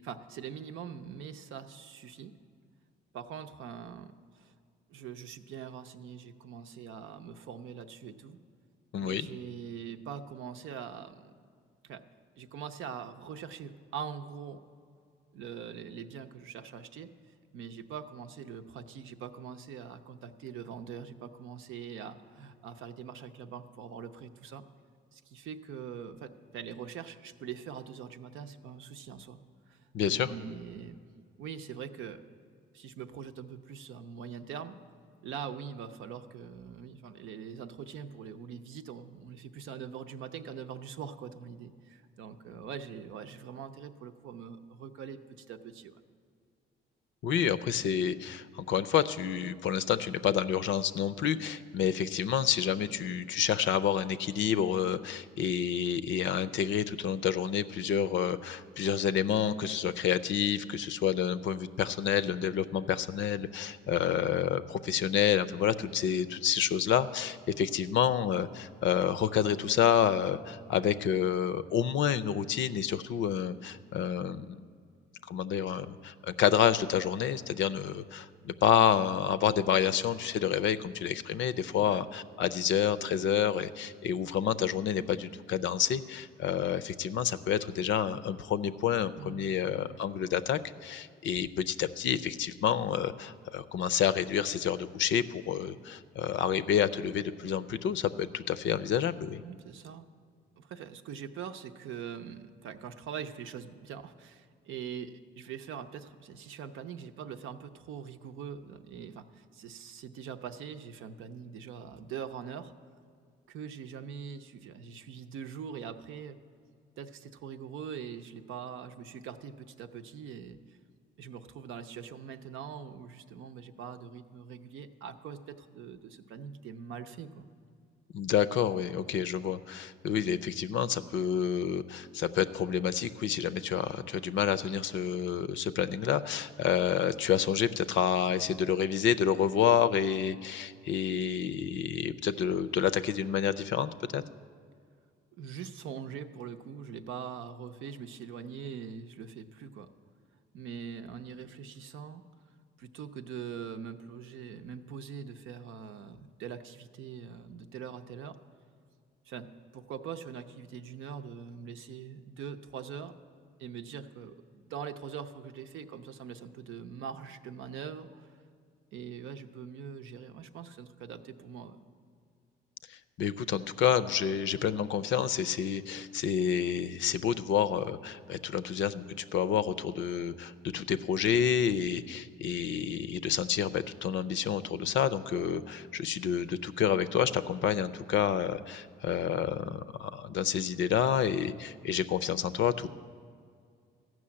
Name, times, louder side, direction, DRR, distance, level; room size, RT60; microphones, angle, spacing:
voice 1, 0.0-2.3 3.1-4.5 4.9-8.4 9.0-11.3 11.8-12.0 12.4-14.6 15.3-17.1 17.5-24.6 25.1-29.4 29.7-31.0 31.4-32.2 32.7-34.8 35.2-46.0 81.7-82.0 89.2-90.0 99.4-100.1 100.6-112.7 113.5-116.4 117.0-120.8 121.2-127.5 145.4-149.9 150.5-152.2 152.8-158.4 159.3-163.1 163.6-168.4 168.9-171.8 192.8-192.9, right 7 dB, 85° right, 8 dB, 0.7 m, -43 dB
voice 2, 8.9-9.3 29.9-30.3 47.2-74.6 75.3-99.4 128.1-144.2 172.9-192.9, left 9 dB, 70° left, 14 dB, 0.5 m, -29 dB
14.5 x 6.1 x 8.6 m, 2.2 s
cardioid pair, 90°, 20 cm